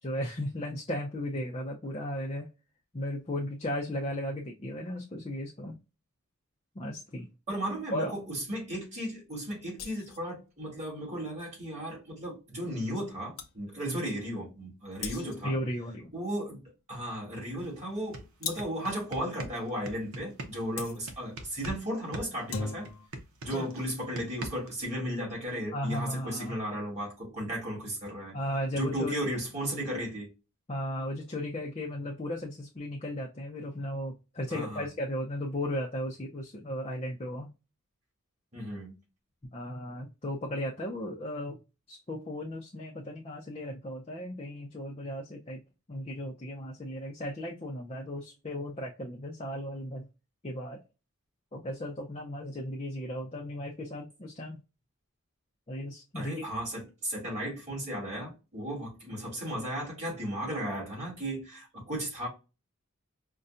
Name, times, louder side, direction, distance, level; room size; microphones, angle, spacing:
voice 1, 0.0-2.5 2.9-5.8 6.8-7.3 7.9-8.1 13.9-14.0 15.4-16.1 23.5-23.7 25.7-26.6 28.3-29.2 30.7-37.5 39.5-41.6 41.9-45.6 45.9-50.1 50.4-50.8 51.5-54.6 55.7-56.5, left 1 dB, 25° left, 0.6 m, -35 dB
voice 2, 7.5-15.5 16.1-16.6 16.9-22.9 23.4-28.4 28.8-30.3 34.5-34.9 38.5-39.0 56.1-62.3, equal, 30° right, 2.2 m, -35 dB
sound 1, 9.8-10.3 13.0-13.1 13.4-13.6 15.0-15.6 18.4-18.9 20.8-21.0 22.3-23.1, left 5 dB, 65° left, 0.6 m, -38 dB
sound 2, 17.6-17.7 18.0-21.8 22.1-24.8, right 2 dB, 75° right, 0.8 m, -41 dB
5.4 x 2.3 x 2.5 m
head